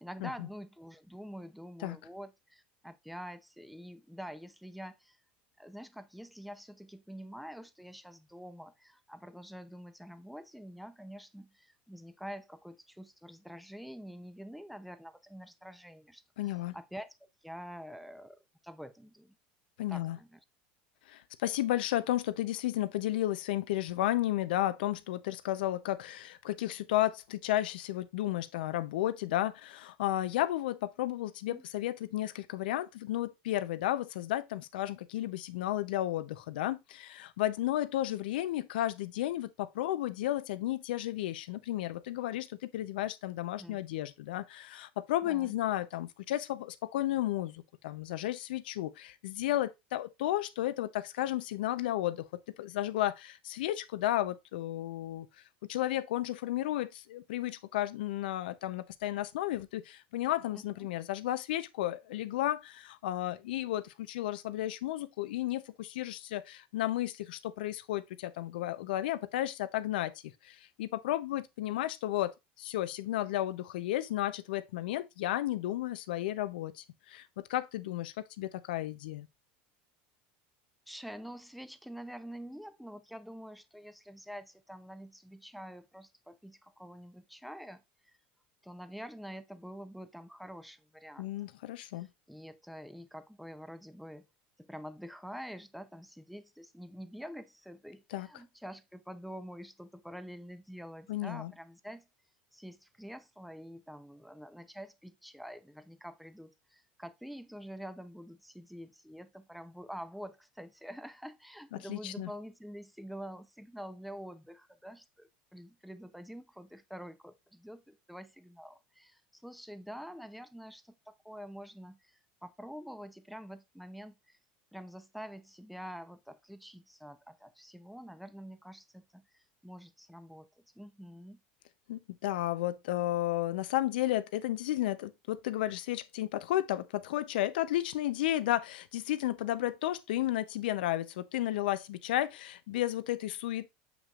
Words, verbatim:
Иногда Мгм. одно и то же. Думаю, думаю, Так. вот опять. И да, если я, э, знаешь как, если я все-таки понимаю, что я сейчас дома, а продолжаю думать о работе, у меня, конечно, возникает какое-то чувство раздражения, не вины, наверное, а вот именно раздражения, что Поняла. опять вот я э, вот об этом думаю. Так, Поняла. наверное. Спасибо большое о том, что ты действительно поделилась своими переживаниями, да, о том, что вот ты рассказала, как, в каких ситуациях ты чаще всего думаешь там о работе, да. А, я бы вот попробовала тебе посоветовать несколько вариантов. Ну вот первый, да, вот создать там, скажем, какие-либо сигналы для отдыха, да. В одно и то же время каждый день вот попробуй делать одни и те же вещи. Например, вот ты говоришь, что ты переодеваешь там домашнюю Мгм. одежду, да. Попробуй, не Да. знаю, там, включать споко спокойную музыку, там, зажечь свечу, сделать то то, что это вот, так скажем, сигнал для отдыха. Вот ты п зажгла свечку, да, вот, у у человека, он же формирует с привычку кажд на там на постоянной основе. Вот ты поняла, там, з Мгм. например, зажгла свечку, легла, а, и вот включила расслабляющую музыку и не фокусируешься на мыслях, что происходит у тебя там в гова голове, а пытаешься отогнать их. И попробовать понимать, что вот всё, сигнал для отдыха есть, значит, в этот момент я не думаю о своей работе. Вот как ты думаешь, как тебе такая идея? Слушай, ну свечки, наверное, нет, но вот я думаю, что если взять и там налить себе чаю и просто попить какого-нибудь чая, то, наверное, это было бы там хорошим М, вариантом. хорошо. И это, и как бы вроде бы ты прям отдыхаешь, да, там сидеть, то есть не, не бегать с этой Так, чашкой по дому и что-то параллельно делать, да, а поняла. прям взять, сесть в кресло и там на- начать пить чай. Наверняка придут коты и тоже рядом будут сидеть, и это прям будет... А, вот, кстати, это будет Отлично. дополнительный сигнал, сигнал для отдыха, да, что при- придут один кот и второй кот придет, и два сигнала. Слушай, да, наверное, что-то такое можно попробовать и прям в этот момент прям заставить себя вот отключиться от, от- от всего. Наверное, мне кажется, это может сработать. Мгм. М, да, вот, э, на самом деле эт это действительно, это вот ты говоришь, свечка те не подходит, а вот подходит чай. Это отличная идея, да, действительно подобрать то, что именно тебе нравится. Вот ты налила себе чай без вот этой суеты,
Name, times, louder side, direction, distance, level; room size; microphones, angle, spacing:
voice 1, 0.0-5.2 5.6-17.2 17.4-18.4 18.6-19.3 19.9-20.4 31.5-31.6 43.6-43.8 45.2-45.5 60.5-60.6 80.9-88.2 88.6-91.3 91.9-94.3 94.6-102.1 102.5-124.4 124.7-131.4, equal, ahead, 0.6 m, -47 dB
voice 2, 16.4-16.8 19.8-20.2 21.1-52.3 52.6-55.3 55.6-70.1 70.4-79.3 91.2-92.1 98.1-98.3 101.1-101.5 111.7-112.3 131.9-143.7, left 14 dB, 90° left, 0.6 m, -33 dB
6.8 x 6.0 x 2.4 m
supercardioid pair, 130°, 5 cm